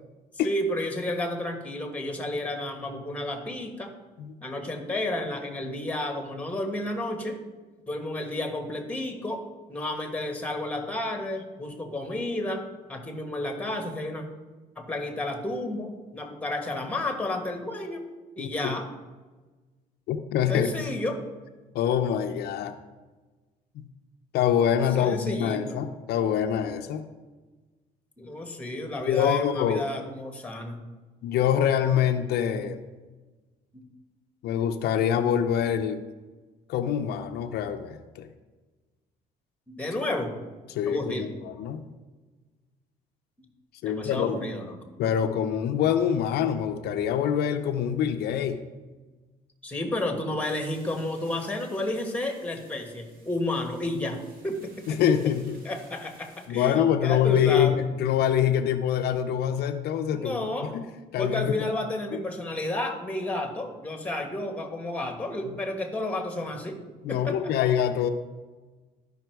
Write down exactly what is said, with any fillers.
Sí, pero yo sería el gato tranquilo, que yo saliera nada más con una gatica la noche entera, en, la, en el día, como no dormí en la noche, duermo en el día completico, nuevamente salgo en la tarde, busco comida, aquí mismo en la casa, si hay una, una plaguita la tumbo, una cucaracha la mato delante del dueño y ya. Sencillo. Oh my God. Está buena, está buena esa. Está buena esa. No, sí, la vida yo, es una vida como sana. Yo realmente me gustaría volver como humano, realmente. ¿De nuevo? Sí, humano. Sí, demasiado aburrido, ¿no? Pero como un buen humano, me gustaría volver como un Bill Gates. Sí, pero tú no vas a elegir cómo tú vas a ser, tú eliges ser la especie, humano, y ya. Bueno, pues tú no, vas a elegir, tú no vas a elegir qué tipo de gato tú vas a ser, entonces. Tú, no, porque al final va a tener mi personalidad, mi gato, o sea, yo como gato, pero que todos los gatos son así. No, porque hay gatos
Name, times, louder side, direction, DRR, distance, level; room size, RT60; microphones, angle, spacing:
voice 1, 0.4-3.9 4.4-7.4 7.9-9.4 9.7-12.6 12.9-14.2 14.7-18.0 18.4-18.9 20.5-21.2 25.0-25.8 28.2-30.8 33.7-33.8 39.7-40.3 40.8-41.3 43.8-44.8 49.6-55.0 55.6-57.7 60.1-60.7 61.2-66.8 67.1-67.5, left 1 dB, 10° left, 4 dB, 1.5 m, -31 dB
voice 2, 18.4-18.8 20.1-20.9 21.7-22.7 23.8-23.9 24.3-27.0 29.1-29.8 31.2-32.8 34.4-36.0 36.7-38.3 40.7-41.9 43.8-44.4 45.0-48.6 54.9-55.6 56.5-60.8 61.1-61.7 67.0-68.1, left 9 dB, 75° left, 7 dB, 0.6 m, -25 dB
sound 1, 50.5-56.5, right 2 dB, 60° right, 2.3 m, -56 dB
12.0 x 5.5 x 4.6 m, 1.3 s
cardioid pair, 110°, 17 cm